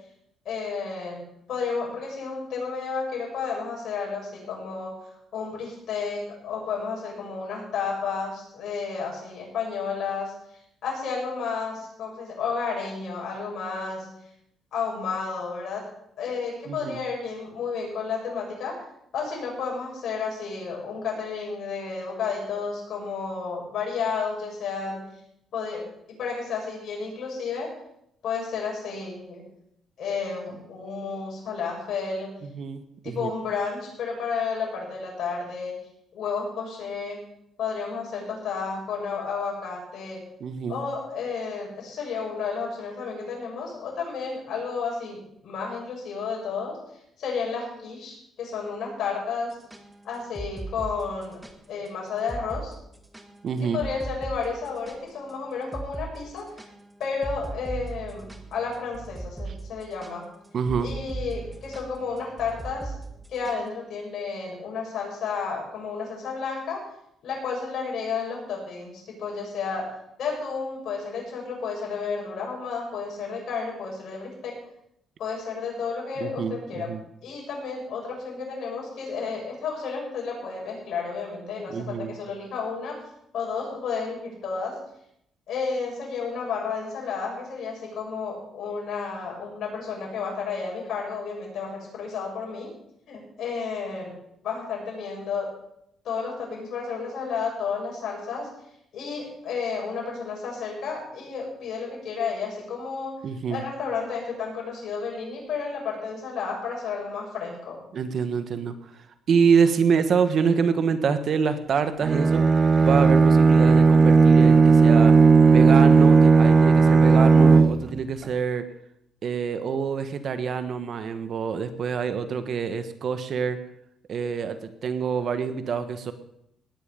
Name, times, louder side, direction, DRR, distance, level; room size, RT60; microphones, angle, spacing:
voice 1, 0.5-1.2 1.5-5.0 5.3-10.3 10.8-14.1 14.7-15.9 16.2-18.8 19.1-25.0 25.5-27.7 28.2-29.4 30.0-32.3 33.0-35.7 36.1-37.2 37.6-40.2 40.7-46.8 47.2-49.6 50.0-51.4 51.7-52.7 53.6-56.7 57.0-60.2 60.8-63.0 63.3-66.8 67.2-69.9 70.2-74.6 75.2-76.9 77.2-83.0 83.3-84.8 85.5-92.7 93.1-94.1 94.4-95.5 96.0-98.5 98.9-103.2 103.5-107.8, left 5 dB, 70° left, -2 dB, 7.4 m, -32 dB
voice 2, 16.7-17.0 32.5-33.3 40.4-40.8 53.4-53.8 60.5-60.9 76.2-77.0 81.7-82.2 103.2-103.6 107.9-108.7 109.3-112.4 112.8-115.1 115.5-118.6 119.2-123.6 124.1-126.1, right 6 dB, 60° right, 10 dB, 1.3 m, -26 dB
sound 1, 49.5-51.6 51.9-52.0 52.3-52.7 52.9-55.3 55.7-56.1 56.4-63.7, right 3 dB, 10° right, 1.8 m, -38 dB
Bowed string instrument, 112.0-118.0, right 4 dB, 35° right, 0.7 m, -15 dB
18.5 x 9.7 x 5.2 m, 0.76 s
cardioid pair, 90°, 0 cm